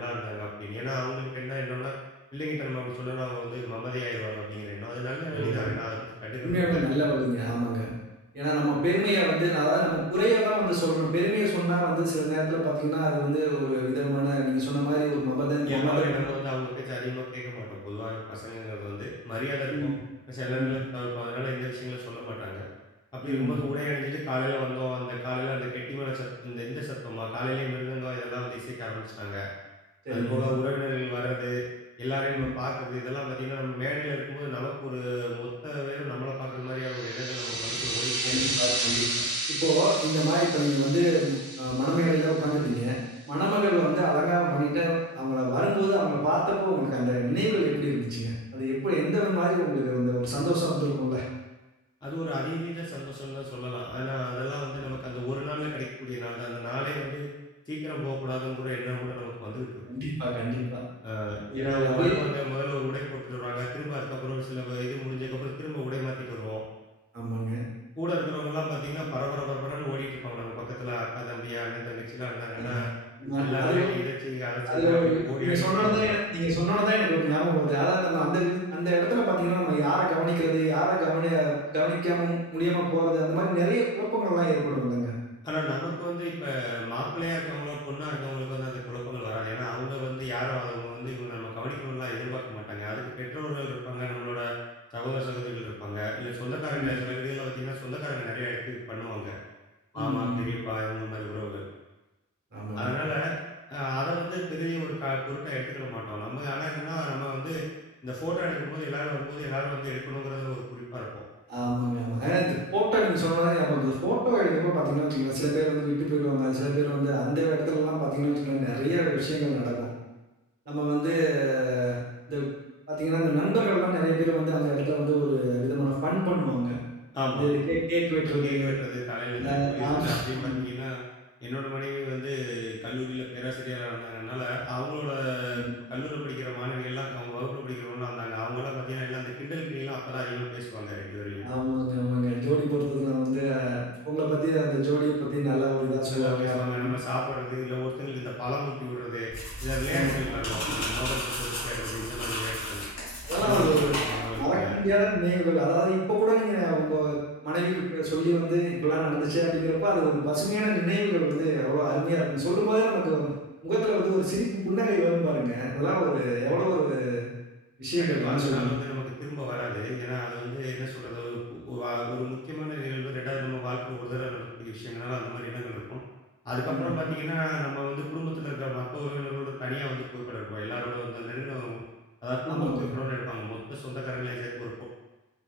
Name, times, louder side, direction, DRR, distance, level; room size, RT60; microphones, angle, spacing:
voice 1, 0.0-1.9 2.3-6.8 15.7-19.9 20.3-22.6 23.1-29.5 30.1-31.6 32.0-38.4 52.0-57.3 57.7-59.7 61.0-66.6 68.0-72.9 73.4-76.2 85.4-94.5 94.9-99.4 99.9-101.6 102.7-103.3 103.7-107.6 108.0-111.2 127.1-127.5 128.3-131.0 131.4-141.5 146.1-149.3 149.6-152.8 153.4-154.7 168.0-176.0 176.4-181.8 182.2-184.8, left 1 dB, 20° left, -5 dB, 0.3 m, -33 dB
voice 2, 5.3-5.7 6.4-7.9 8.3-16.3 19.7-19.9 20.5-20.8 23.2-23.6 30.1-30.5 32.3-32.5 38.2-39.1 39.5-43.0 43.3-51.2 59.9-60.8 61.5-62.2 67.1-67.6 72.5-72.8 73.2-73.9 74.7-85.1 96.7-96.9 99.9-100.5 102.5-102.9 111.5-119.9 120.7-122.0 122.3-122.5 122.9-126.8 127.3-128.7 129.4-130.6 135.5-135.7 141.4-146.9 149.9-150.1 153.3-157.2 157.4-163.3 163.6-167.3 167.8-168.8 176.6-176.9 182.5-182.9, right 1 dB, 45° right, -6 dB, 0.7 m, -26 dB
sound 1, 36.8-43.1, right 2 dB, 80° right, 0.6 m, -32 dB
sound 2, 149.3-154.4, equal, 55° left, 0.9 m, -34 dB
2.7 x 2.0 x 2.3 m, 1.1 s
head